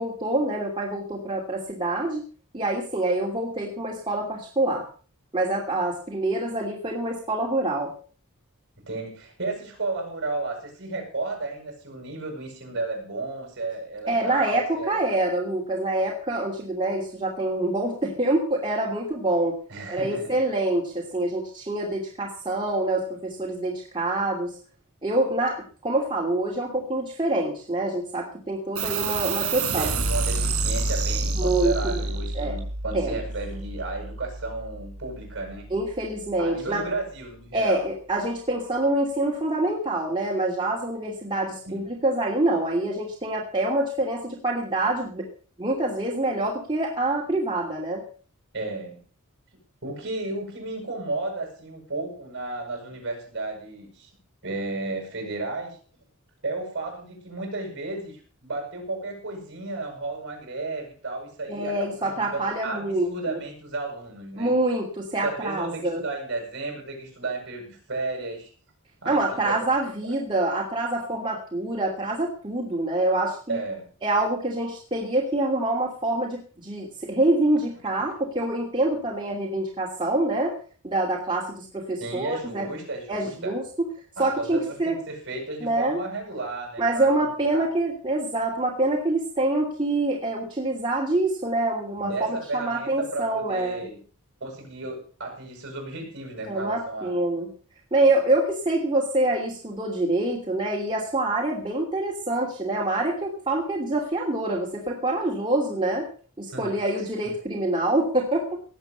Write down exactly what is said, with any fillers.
voltou, né? Meu pai voltou para a cidade, e aí sim, aí eu voltei para uma escola particular. Mas a- as primeiras ali foi numa escola rural. Entende? E essa escola rural lá, você se recorda ainda se o nível do ensino dela é bom, se é, é É, na legal, se época é. era, Lucas, na época antiga, né, isso já tem um bom tempo, era muito bom, era excelente, assim, a gente tinha dedicação, né, os professores dedicados. Eu, na, como eu falo, hoje é um pouquinho diferente, né, a gente sabe que tem toda aí uma, uma questão. Existe uma deficiência bem muito, considerável hoje, é, quando se é. refere de- à educação pública, né? A Infelizmente, nível de na, Brasil, no geral. é, a gente pensando no ensino fundamental, né? Mas já as universidades Sim. públicas, aí não. Aí a gente tem até uma diferença de qualidade, muitas vezes melhor do que a privada, né? É, O que, o que me incomoda assim um pouco na- nas universidades é, federais é o fato de que muitas vezes bateu qualquer coisinha, rola uma greve e tal, isso aí É, acaba isso prejudicando atrapalha muito, absurdamente os alunos, né? muito, se Muitas vezes vão ter que atrasa. estudar em dezembro, ter que estudar em período de férias, Não, aí atrasa fica. a vida, atrasa a formatura, atrasa tudo, né? Eu acho que É, é algo que a gente teria que arrumar uma forma de, de se reivindicar, porque eu entendo também a reivindicação, né, da, da classe dos sim, é professores, é, justa, é é justa. justo, só que As tinha que alterações têm que ser, ser feitas de né? forma regular, né? Mas é uma Para pena que, exato, uma pena que eles tenham que é, utilizar disso, né? Uma forma dessa de chamar ferramenta para atenção, é. poder conseguir atingir seus objetivos, né, É com uma relação a. pena. Bem, eu, eu que sei que você aí estudou direito, né? E a sua área é bem interessante, né? Uma área que eu falo que é desafiadora. Você foi corajoso, né? Escolher aí o direito criminal.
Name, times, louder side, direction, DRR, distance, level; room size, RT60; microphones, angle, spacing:
voice 1, 0.0-2.2 2.5-4.8 5.3-7.9 14.1-19.6 19.9-24.6 25.0-29.9 31.3-32.0 32.4-32.6 32.9-33.2 35.7-36.8 37.5-45.3 45.6-48.0 61.5-63.4 64.4-66.0 69.1-73.6 74.0-80.6 80.8-82.7 83.1-83.9 84.2-85.0 85.6-86.0 86.8-93.8 96.5-97.5 97.9-106.1 106.4-108.6, right 2 dB, 20° right, -2 dB, 2.8 m, -26 dB
voice 2, 8.9-15.0 19.7-20.4 29.8-35.7 36.4-37.9 41.6-41.8 48.5-49.0 49.8-54.1 54.4-55.8 56.4-64.5 65.2-68.5 69.0-69.6 70.0-70.2 73.5-73.9 82.0-83.5 84.2-87.1 87.4-87.7 92.0-94.0 94.4-97.1 106.5-106.8, right 3 dB, 50° right, 3 dB, 7.7 m, -33 dB
sound 1, 28.8-35.7, right 3 dB, 75° right, 4.5 m, -29 dB
19.0 x 8.2 x 6.8 m, 0.42 s
head